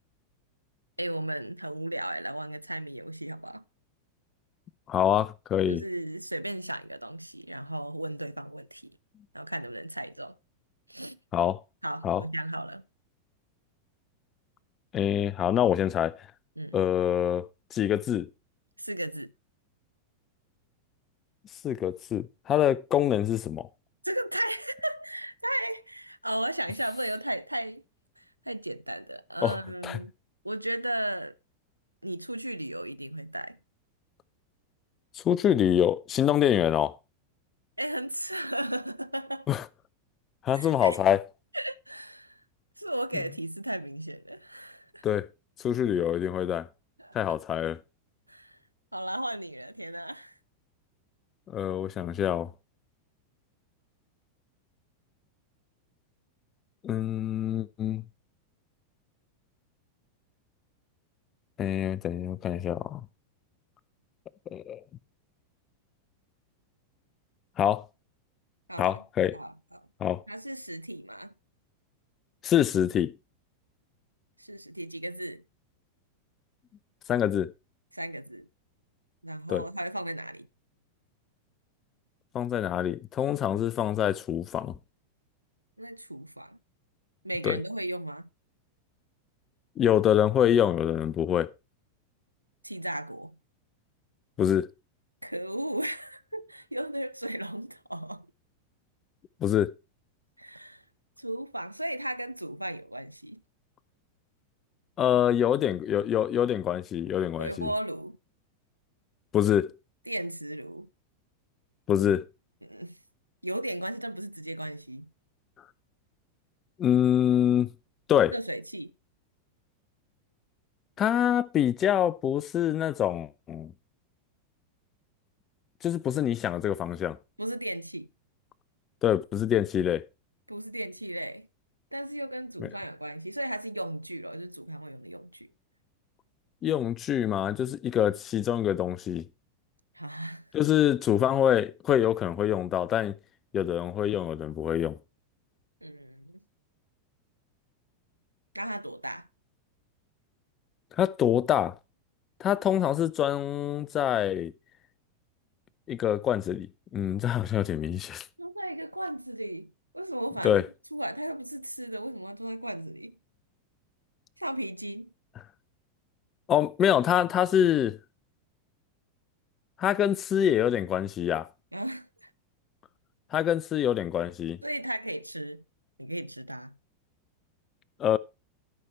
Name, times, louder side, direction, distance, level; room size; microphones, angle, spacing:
voice 1, 1.0-3.6 5.7-8.9 9.3-10.4 10.9-11.2 11.8-12.8 16.6-16.8 18.8-19.3 24.0-27.8 28.2-30.1 30.4-31.3 32.0-33.6 37.8-39.5 40.5-41.0 41.5-42.4 42.8-45.1 47.0-47.4 48.3-48.6 48.9-50.3 68.7-69.0 69.3-69.9 70.3-71.3 74.4-75.4 77.9-78.5 79.2-80.5 85.8-86.6 87.2-88.3 92.6-93.4 95.2-98.3 100.4-100.8 101.2-103.4 107.4-108.2 110.1-110.9 112.6-113.0 113.4-115.1 118.3-118.9 127.4-128.1 130.5-131.5 131.9-135.5 139.9-140.4 145.8-146.4 148.5-149.3 158.4-160.6 160.9-163.2 164.4-165.1 171.7-172.3 174.6-175.6 176.0-176.7, right 1 dB, 85° right, 0.4 m, -35 dB
voice 2, 4.9-5.8 11.3-11.6 12.0-12.2 14.9-16.2 16.7-17.5 17.7-18.3 21.6-23.7 29.4-29.6 29.8-30.0 35.1-36.9 39.5-39.6 40.4-41.2 45.0-45.3 45.6-46.7 47.1-47.8 51.5-52.5 56.8-58.0 61.6-63.0 64.5-64.8 67.6-67.8 68.8-69.4 70.0-70.2 72.4-73.1 77.1-77.5 79.5-79.6 82.3-84.8 87.4-87.6 89.8-91.5 94.4-94.7 99.4-99.7 105.0-107.7 109.3-109.7 111.9-112.2 116.8-117.7 118.1-118.3 121.0-123.7 125.8-127.2 129.0-130.1 132.6-132.7 136.6-139.3 140.5-143.1 143.5-145.0 151.0-151.7 152.4-154.5 155.9-158.3 160.4-160.6 166.5-168.0 169.8-171.5 173.3-174.6 178.0-178.2, left 10 dB, 30° left, 0.5 m, -25 dB
12.5 x 5.9 x 4.5 m
figure-of-eight pair, 90°, 0 cm